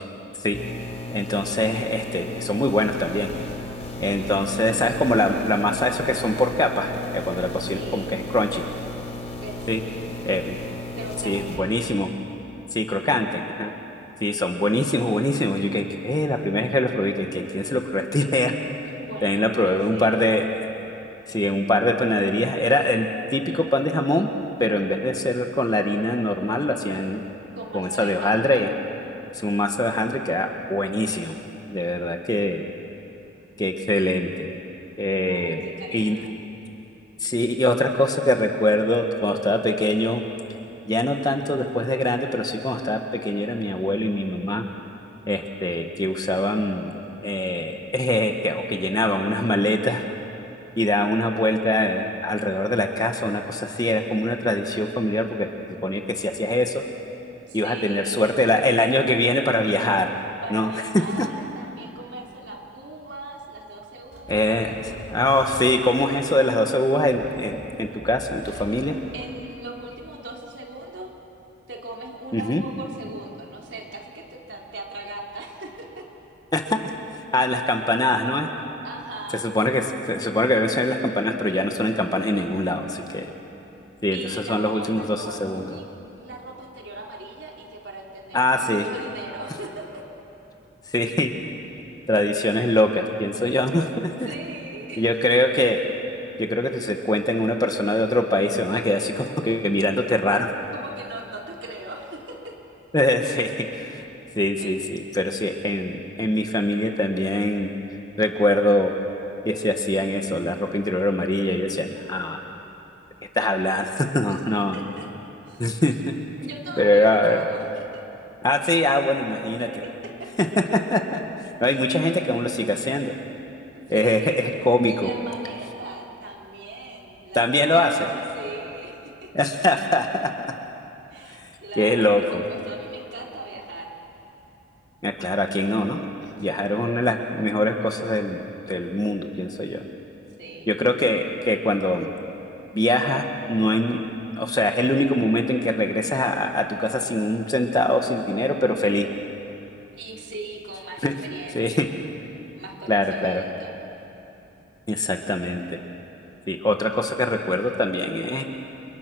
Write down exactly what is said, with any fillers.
Sí, entonces este, son muy buenos también. Entonces, ¿sabes? Como la, la masa, eso que son por capas, eh, cuando la cocinas como que es crunchy. Sí, eh, sí, buenísimo. Sí, crocante. Ajá. Sí, son buenísimos, buenísimos. Yo que, que, eh, la primera vez que los probé, que, que quién se lo ocurrió esta idea. También la probé en un par de, sí, en un par de panaderías. Era el típico pan de jamón, pero en vez de ser con la harina normal, lo hacían con esa de hojaldre. Y es un mazo de hojaldre que era buenísimo. De verdad que, que excelente. Eh, y sí, y otra cosa que recuerdo cuando estaba pequeño, ya no tanto después de grande, pero sí cuando estaba pequeño, era mi abuelo y mi mamá, este, que usaban, eh, eh, que, o que llenaban unas maletas y daban una vuelta eh, alrededor de la casa, una cosa así. Era como una tradición familiar, porque se suponía que si hacías eso ibas a tener suerte el, el año que viene para viajar, ¿no? Eh, oh, sí, ¿cómo es eso de las doce uvas en, en, en tu casa, en tu familia? Ujú. Ah, las campanadas, ¿no? Se supone que, se supone que deben ser las campanas, pero ya no suenan campanas en ningún lado, así que sí, entonces son los últimos doce segundos. Ah, sí, sí, tradiciones locas, pienso yo. Yo creo que, yo creo que si se cuentan una persona de otro país, se van a quedar así como que, que mirándote raro. Sí, sí, sí, sí, pero sí, en, en mi familia también recuerdo que se hacían eso, la ropa interior amarilla, y yo decía, ah, ¿de qué estás hablando? No, no. Pero era, ah, sí, ah, bueno, imagínate. No, hay mucha gente que aún lo sigue haciendo. Es, es cómico. También lo hace. Qué loco. Ah, claro, ¿a quién no, no? Viajar es una de las mejores cosas del, del mundo, pienso yo. Yo creo que, que cuando viajas no hay, o sea, es el único momento en que regresas a, a tu casa sin un centavo, sin dinero, pero feliz. Sí, claro, claro, exactamente. Sí, otra cosa que recuerdo también es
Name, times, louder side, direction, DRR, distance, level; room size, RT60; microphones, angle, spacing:
sound 1, 0.5-11.6, left 2 dB, 35° left, 3.8 m, -35 dB
voice 1, 1.1-3.3 4.0-8.6 9.7-9.8 10.2-10.5 11.2-12.1 12.7-13.7 14.2-18.5 19.2-20.5 20.8-20.9 21.3-23.1 23.3-24.3 24.6-27.2 27.7-28.7 29.3-31.4 31.7-32.6 33.6-34.5 35.0-35.6 35.9-36.2 37.2-40.2 40.9-44.6 45.3-46.9 47.2-50.0 50.8-55.5 55.8-56.8 57.5-60.1 60.5-60.7 61.2-61.3 64.3-64.7 65.1-69.0 72.3-72.6 76.5-76.8 77.3-78.5 79.4-83.3 84.0-84.2 84.5-85.7 88.3-88.9 90.9-91.3 92.1-94.3 95.0-95.8 96.4-100.5 102.9-104.0 104.4-107.7 108.2-108.9 109.4-112.4 113.3-114.8 115.6-116.1 116.8-117.4 118.4-119.7 120.9-121.2 121.6-123.1 123.9-125.1 127.3-128.1 129.3-130.5 131.4-131.5 131.8-132.4 135.0-136.0 136.4-138.4 138.7-139.8 140.7-142.1 142.7-144.0 144.4-149.1 151.0-151.1 151.5-151.9 152.9-153.4 154.9-155.6 156.5-158.4, left 1 dB, 20° left, 5 dB, 1.4 m, -23 dB
voice 2, 4.2-5.1 7.6-8.2 9.4-10.1 11.0-11.6 18.8-20.2 27.6-28.7 35.1-36.4 57.5-58.4 60.4-64.7 69.1-71.1 71.7-76.0 78.8-79.5 84.1-90.0 94.1-95.0 95.3-95.4 100.5-102.5 104.6-104.7 114.7-115.1 115.4-115.6 116.4-118.0 119.4-119.9 123.7-124.5 124.9-129.3 131.1-134.0 136.2-137.0 140.4-140.8 150.0-151.8 152.6-153.7, right 2 dB, 75° right, -1 dB, 3.9 m, -38 dB
sound 2, 64.1-65.9 67.1-69.9, equal, 40° right, 5.0 m, -43 dB
29.5 x 29.5 x 6.2 m, 3.0 s
head